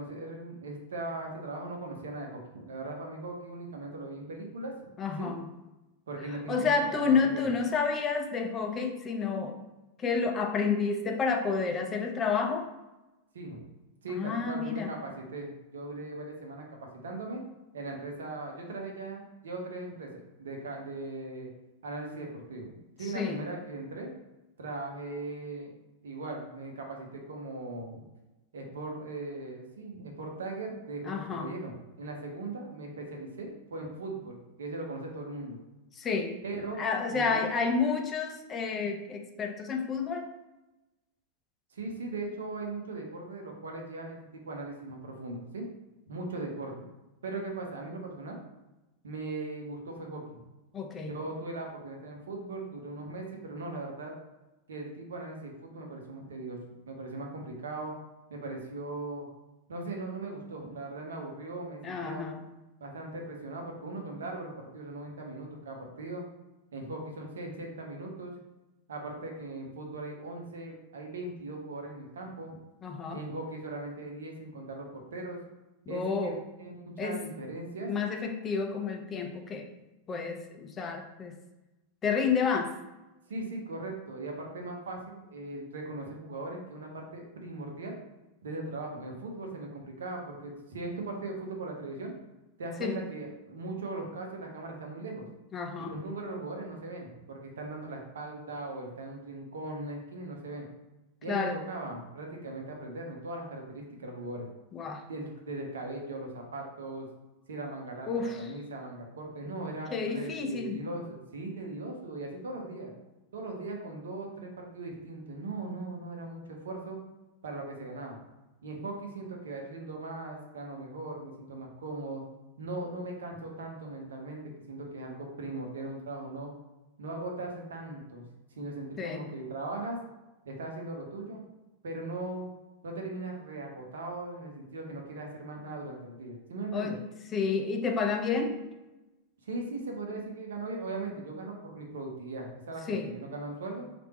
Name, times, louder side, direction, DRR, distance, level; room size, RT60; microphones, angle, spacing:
voice 1, 0.0-4.9 5.2-5.3 6.1-7.4 13.3-13.7 14.0-17.4 17.7-21.5 21.8-24.1 24.6-25.7 26.0-28.0 28.5-35.6 36.4-36.8 37.1-37.4 41.7-45.7 46.1-46.9 47.2-48.4 49.0-50.4 51.0-54.1 54.7-57.9 58.3-59.3 59.7-62.3 62.8-66.2 66.7-68.3 68.9-72.6 73.1-75.4 75.9-76.3 76.6-77.9 83.3-88.0 88.4-92.1 92.6-95.3 95.8-100.6 101.2-104.5 105.1-107.1 107.5-112.9 113.3-117.0 117.4-118.2 118.6-122.2 122.6-126.5 127.0-128.2 128.6-130.0 130.5-131.4 131.8-132.5 132.8-136.9 139.4-143.8, right 2 dB, 65° right, 1 dB, 0.8 m, -39 dB
voice 2, 5.0-5.5 6.5-9.6 10.0-12.7 14.1-14.9 23.1-23.4 31.1-31.5 35.9-36.4 36.8-40.3 50.7-51.1 61.8-62.4 72.8-73.2 75.9-76.4 77.0-77.3 77.9-79.7 80.1-81.4 82.0-82.7 92.8-93.0 95.5-95.9 101.3-101.6 104.7-105.0 108.1-108.5 109.9-110.9 129.0-129.2 136.7-137.0 137.3-138.6 142.9-143.1, left 5 dB, 25° left, 3 dB, 0.5 m, -30 dB
3.3 x 2.5 x 4.2 m, 1.0 s
figure-of-eight pair, 90°, 0 cm